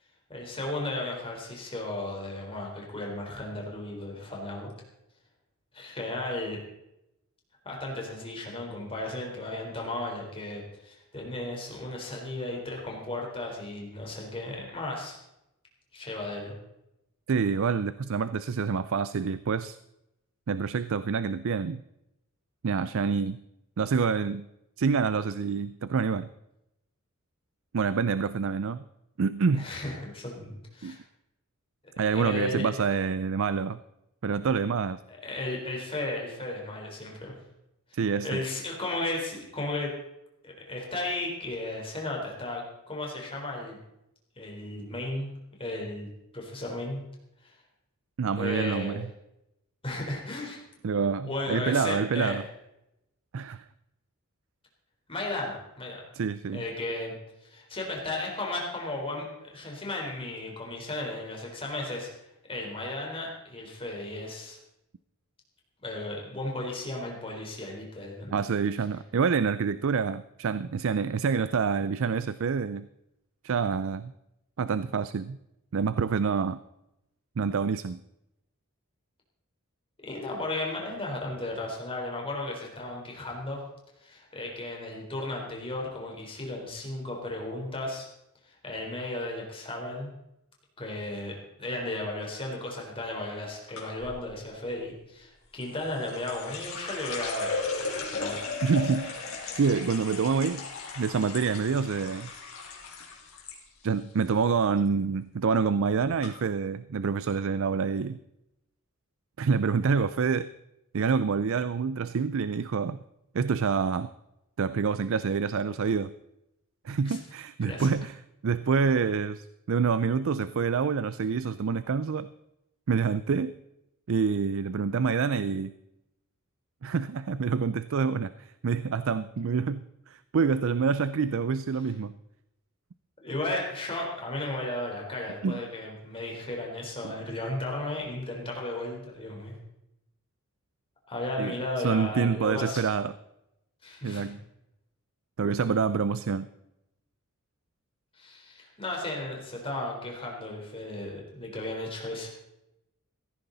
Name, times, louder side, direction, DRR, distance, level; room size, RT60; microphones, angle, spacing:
voice 1, 0.3-4.7 5.7-6.6 7.6-15.2 15.9-16.5 29.5-31.0 32.1-33.0 35.1-37.3 37.9-39.9 40.4-43.8 44.4-45.3 45.6-46.1 46.3-47.0 47.4-47.6 48.3-49.0 49.8-50.6 51.2-52.4 55.1-56.0 56.5-57.1 57.4-62.1 62.5-64.6 65.8-68.5 80.0-83.6 84.0-88.1 88.5-90.1 90.8-98.4 117.0-117.2 117.6-117.9 133.2-139.5 141.1-142.9 143.8-144.3 148.2-152.3, left 2 dB, 25° left, -1 dB, 3.9 m, -35 dB
voice 2, 17.3-19.8 20.5-21.8 22.6-23.4 23.8-24.5 24.8-26.3 27.7-28.8 29.2-29.7 30.8-31.0 32.0-33.8 34.2-35.0 37.9-38.4 48.2-49.1 50.8-52.4 53.3-53.6 56.1-56.6 68.3-72.9 73.4-74.1 74.6-75.4 75.7-76.6 77.4-78.0 98.6-99.2 99.5-100.7 101.0-102.3 103.8-108.2 109.4-110.5 110.9-113.0 113.3-114.1 114.6-116.1 116.8-118.1 118.4-122.3 122.9-123.5 124.1-125.7 126.8-132.1 135.4-135.6 137.0-137.1 141.4-143.2 144.0-144.4 145.4-146.5, right 5 dB, 65° right, 15 dB, 0.4 m, -27 dB
sound 1, 93.8-94.1 95.6-103.6 103.9-104.4 104.8-105.1 105.8-105.9 106.2-106.3, left 4 dB, 65° left, 3.6 m, -36 dB
16.0 x 14.0 x 4.0 m, 0.87 s
head